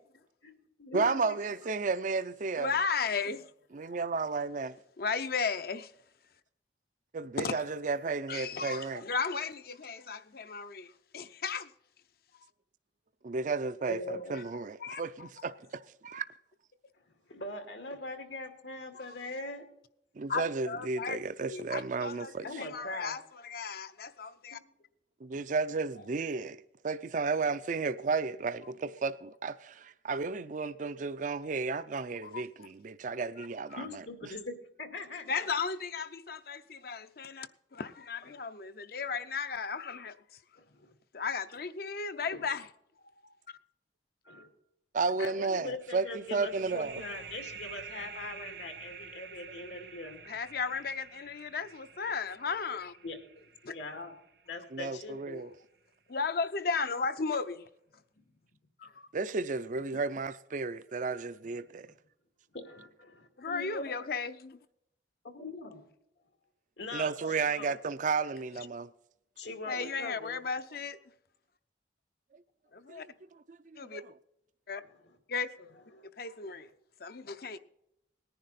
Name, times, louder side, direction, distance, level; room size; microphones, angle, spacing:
voice 1, 0.4-1.4 13.9-14.3 17.3-19.7 22.4-23.2 24.5-24.6 33.8-35.5 40.6-40.9 42.3-42.4 44.2-44.5 45.2-50.2 53.0-53.2 53.7-54.1 54.5-55.4 62.5-63.9 65.2-65.8 66.8-67.1 67.5-67.7 69.4-70.4 75.9-76.1 77.4-77.5, left 2 dB, 90° left, 2.2 m, -42 dB
voice 2, 0.9-2.7 3.7-4.8 7.1-9.0 13.2-16.2 20.2-22.5 25.2-34.0 44.9-47.0 54.7-55.5 59.1-61.9 66.9-68.9 72.9-73.1 73.5-74.1, right 4 dB, 45° right, 0.4 m, -33 dB
voice 3, 2.6-3.5 5.0-5.9 7.4-7.6 8.3-11.7 14.3-15.3 18.9-19.3 20.3-21.2 21.5-24.6 32.2-32.7 33.4-33.5 33.7-33.8 35.3-40.2 41.1-42.7 43.2-43.6 50.2-53.0 53.6-53.8 56.1-57.6 58.8-59.1 63.4-64.6 69.7-71.0 72.7-73.1 73.8-74.0 74.7-74.8 75.3-75.8 76.0-76.7 77.0-77.6, left 5 dB, 60° left, 0.7 m, -35 dB
sound 1, 45.8-55.1, right 6 dB, 75° right, 1.4 m, -48 dB
18.5 x 10.5 x 4.2 m
head